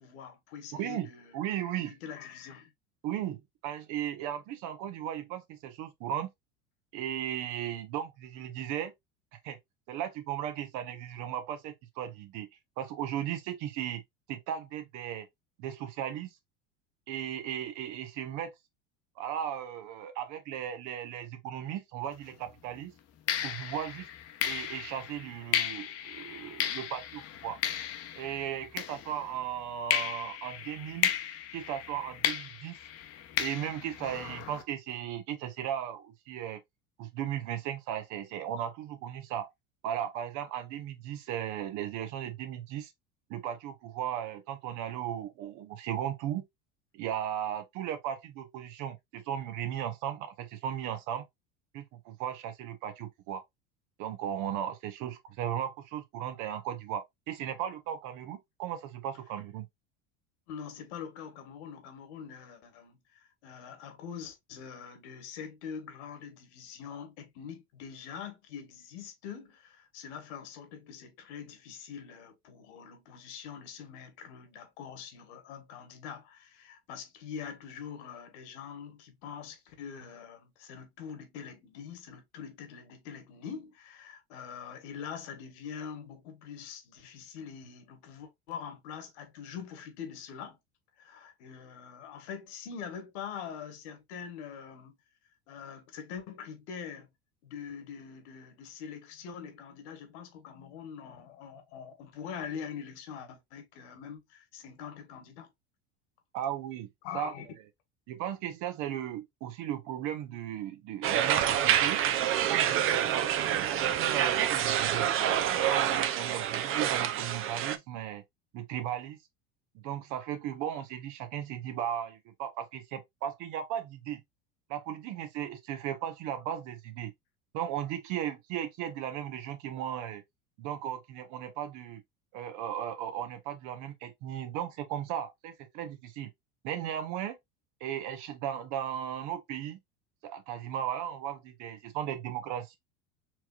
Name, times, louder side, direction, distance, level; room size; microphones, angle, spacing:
voice 1, 0.0-1.4 1.6-2.7 60.5-90.6 91.0-95.0 95.5-97.1 97.4-105.5 107.0-107.5, left 7 dB, 75° left, 1.6 m, -44 dB
voice 2, 0.7-1.1 1.3-1.9 3.0-6.3 6.9-8.9 9.4-9.6 9.9-12.5 12.8-14.0 14.3-15.3 15.6-16.3 17.1-18.5 19.2-22.9 23.4-24.1 24.4-27.6 28.1-31.1 31.5-32.8 33.4-36.6 37.0-39.5 39.8-42.9 43.3-46.4 46.9-51.3 51.7-53.4 54.0-59.7 106.3-107.3 108.1-112.0 112.5-115.1 115.5-118.2 118.5-119.2 119.7-124.2 124.7-127.1 127.5-130.2 130.6-132.0 132.3-136.3 136.6-137.4 137.8-139.8 140.2-142.8, right 10 dB, 60° right, 1.0 m, -36 dB
sound 1, 22.1-22.3 23.3-29.4 29.9-34.6, left 10 dB, 45° left, 0.8 m, -34 dB
sound 2, 111.0-117.8, right 10 dB, 40° right, 0.5 m, -27 dB
4.5 x 3.0 x 2.4 m
supercardioid pair, 100°, 34 cm